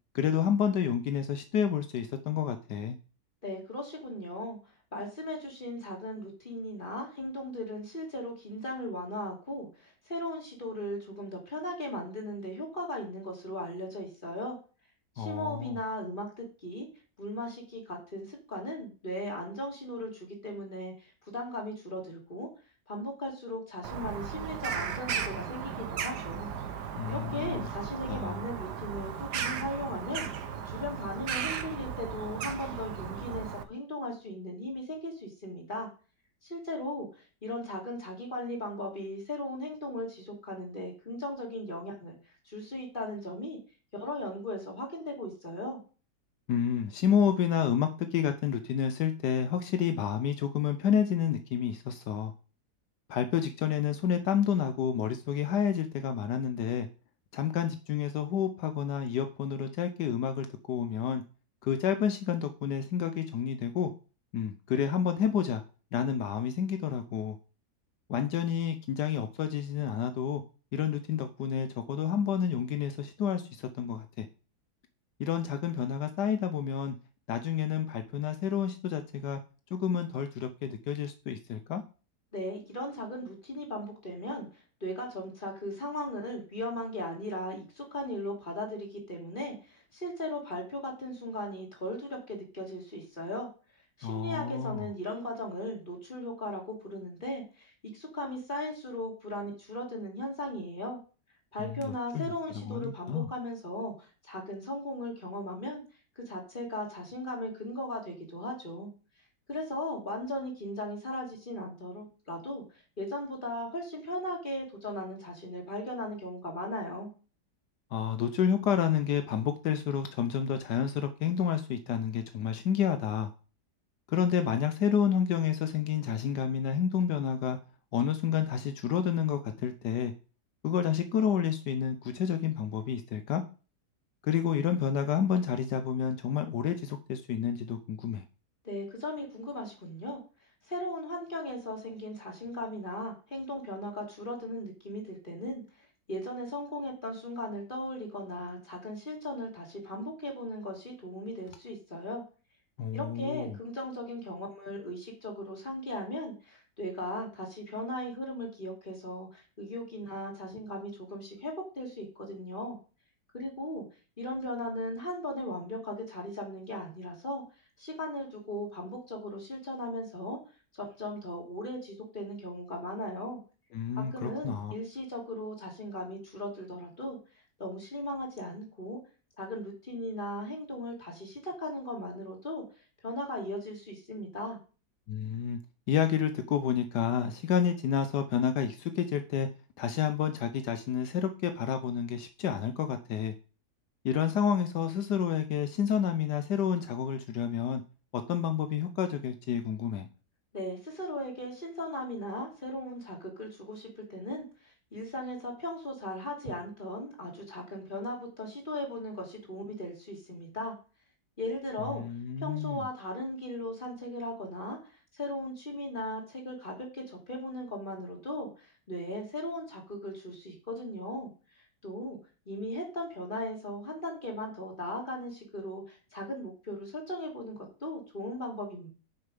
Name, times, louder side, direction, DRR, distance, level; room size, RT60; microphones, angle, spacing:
voice 1, 0.1-3.0 15.2-15.8 27.0-27.7 28.1-28.4 46.5-52.3 53.1-56.9 57.3-61.2 61.6-63.9 64.3-65.6 65.9-67.4 68.1-70.4 70.7-74.3 75.2-77.0 77.3-79.4 79.7-81.8 94.0-94.8 101.6-102.3 102.6-103.3 117.9-123.3 124.1-127.6 127.9-130.1 130.6-133.4 134.2-138.2 152.8-153.6 173.7-174.7 185.1-185.6 185.9-189.5 189.8-193.3 194.0-197.8 198.1-200.1 211.8-212.8, left 8 dB, 80° left, 9 dB, 1.4 m, -29 dB
voice 2, 3.4-4.6 4.9-14.6 15.1-16.9 17.2-22.5 22.9-26.5 27.1-35.9 36.4-42.2 42.4-43.6 43.9-45.8 82.3-84.5 84.8-93.5 94.0-101.0 101.5-105.8 106.2-108.9 109.5-112.6 113.0-117.1 138.6-140.2 140.7-152.2 152.9-162.8 163.3-163.8 164.2-167.4 167.8-170.4 170.7-173.4 173.9-177.2 177.6-179.0 179.4-182.6 183.0-184.6 200.5-210.7 211.4-212.0 212.4-214.8 215.1-221.3 221.8-222.2 222.5-228.9, left 1 dB, 30° left, -1 dB, 3.3 m, -37 dB
Bird vocalization bird call bird song, 23.8-33.6, right 8 dB, 80° right, 1.5 m, -36 dB
9.3 x 6.5 x 5.3 m, 0.36 s
omnidirectional pair, 1.8 m